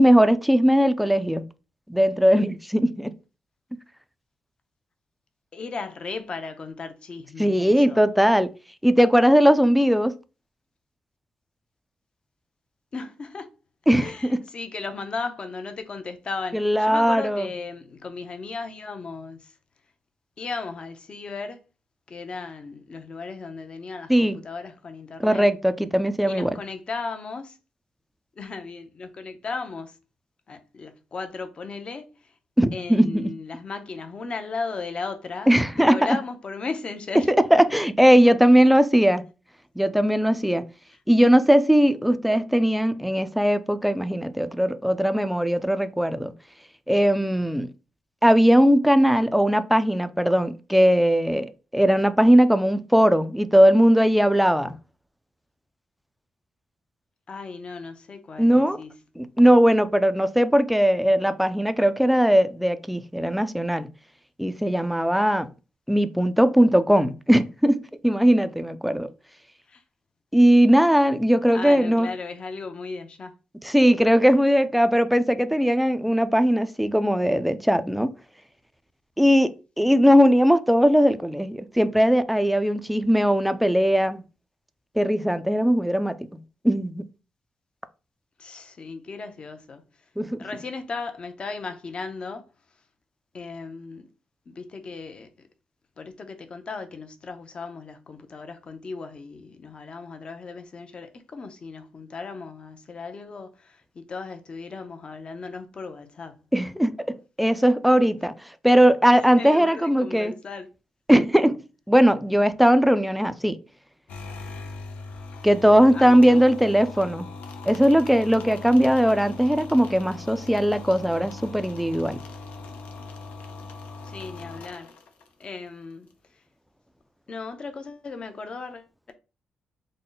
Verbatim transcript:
Mejores chismes del colegio, dentro del cine. Era re para contar chismes Sí, eso. total. ¿Y te acuerdas de los zumbidos? Sí, que los mandabas cuando no te contestaban. Yo me acuerdo Claro. que con mis amigas íbamos, íbamos al ciber, que eran los lugares donde tenían las Sí, computadoras con internet, correcto, aquí también se y llama nos igual. conectábamos, bien, nos conectábamos a las cuatro, ponele, en las máquinas, una al lado de la otra, y hablábamos por Messenger. Ey, yo también lo hacía, yo también lo hacía. Y yo no sé si ustedes tenían en esa época, imagínate, otro, otra memoria, otro recuerdo. em, Había un canal o una página, perdón, que era una página como un foro y todo el mundo allí hablaba. Ay, no, no sé cuál ¿No? decís. No, bueno, pero no sé porque eh, la página creo que era de, de aquí, era nacional y se llamaba mi punto punto com. Imagínate, me acuerdo. Y nada, yo creo Ah, que no, no, claro, es algo muy de allá. sí, creo que es muy de acá, pero pensé que tenían una página así como de, de chat, ¿no? Y, y nos uníamos todos los del colegio. Siempre de- ahí había un chisme o una pelea. Qué risa, antes éramos muy dramáticos. Sí, qué gracioso. Recién estaba, me estaba imaginando, em, viste que por esto que te contaba, que nosotras usábamos las computadoras contiguas y nos hablábamos a través de Messenger, es como si nos juntáramos a hacer algo y todas estuviéramos hablándonos por WhatsApp. Eso es ahorita. Pero a- antes En era lugar de como que, conversar. bueno, yo he estado en reuniones así, que todos Ay, estaban viendo no. el teléfono. Eso es lo que, lo que ha cambiado de ahora. Antes era como que más social la cosa, ahora es súper individual. Sí, ni hablar. Em, no, otra cosa que me acordaba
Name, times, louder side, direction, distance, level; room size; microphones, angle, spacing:
voice 1, 0.0-1.4 1.9-3.1 7.4-8.5 8.8-10.2 13.9-14.4 16.5-17.5 24.1-24.4 25.2-26.5 32.6-33.3 35.5-36.0 37.3-39.3 39.8-40.7 41.1-46.3 46.9-47.7 48.2-54.7 58.4-58.8 59.2-63.9 64.4-65.5 65.9-67.8 68.0-69.1 70.3-72.1 73.6-78.1 79.2-84.2 85.0-86.2 86.6-87.1 90.2-90.4 106.5-108.3 108.6-110.3 111.1-111.6 111.9-113.6 115.4-117.3 117.6-122.2, equal, ahead, 0.3 m, -19 dB
voice 2, 5.5-8.0 12.9-13.5 14.0-19.6 20.4-21.6 22.1-25.5 26.2-27.6 28.4-30.0 30.5-32.3 32.7-37.3 57.3-59.0 69.7-69.8 71.5-73.3 88.4-89.8 90.4-92.4 93.3-94.1 94.5-95.3 96.0-106.4 107.6-107.7 109.4-110.7 115.9-116.5 124.0-124.9 125.4-126.1 126.3-126.4 127.3-129.1, left 4 dB, 45° left, 0.6 m, -36 dB
sound 1, 114.1-125.4, left 3 dB, 90° left, 0.6 m, -40 dB
3.7 x 2.1 x 3.8 m
cardioid pair, 105°, 3 cm